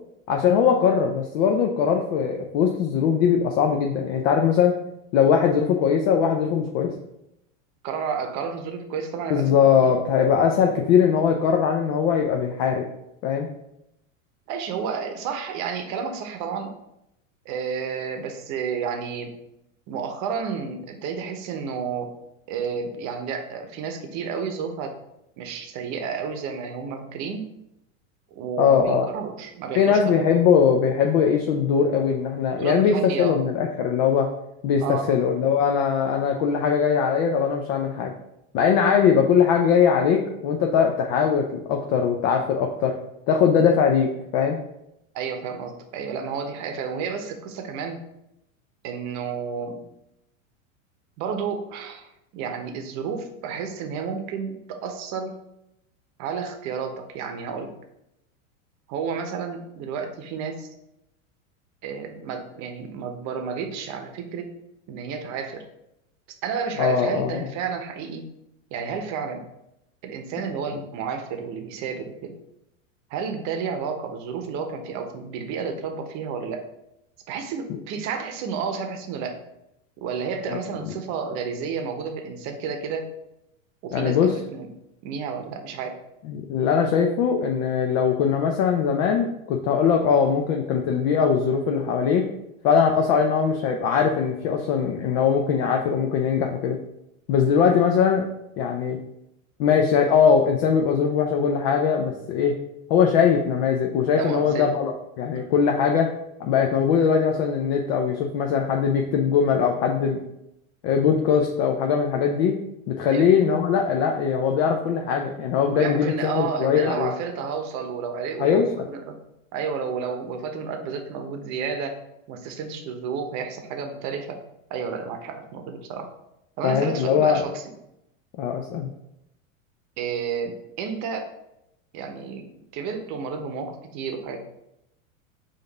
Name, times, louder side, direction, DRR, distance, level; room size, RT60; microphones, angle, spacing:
voice 1, 0.3-4.8 5.1-6.9 9.3-12.9 13.2-13.5 28.6-29.1 29.7-34.3 34.6-38.1 38.5-42.9 43.3-44.6 66.8-67.5 77.7-77.8 80.5-80.6 80.8-80.9 83.9-84.4 86.3-92.3 92.6-96.8 97.3-98.2 98.6-99.0 99.6-102.5 102.9-106.1 106.4-110.2 110.8-112.6 112.9-117.1 118.4-118.7 126.6-127.4 128.4-128.9, left 7 dB, 50° left, 2 dB, 0.6 m, -21 dB
voice 2, 7.8-9.9 14.5-16.8 17.4-19.4 19.9-22.1 22.5-25.0 25.4-27.5 28.3-30.0 32.5-33.4 34.8-35.1 45.1-48.0 48.8-49.8 51.2-55.4 56.2-57.7 58.9-60.7 61.8-64.5 64.9-65.6 66.4-68.3 68.7-69.4 70.0-72.3 73.1-76.6 77.3-79.4 80.0-83.1 83.8-84.7 85.0-86.0 104.1-104.7 105.3-105.5 113.1-113.2 115.7-119.2 119.5-122.0 122.3-124.4 124.7-126.1 126.6-127.6 130.0-131.3 131.9-132.4 132.7-134.4, right 6 dB, 45° right, 6 dB, 0.8 m, -31 dB
5.0 x 2.6 x 3.9 m, 0.83 s
hypercardioid pair, 105°, 41 cm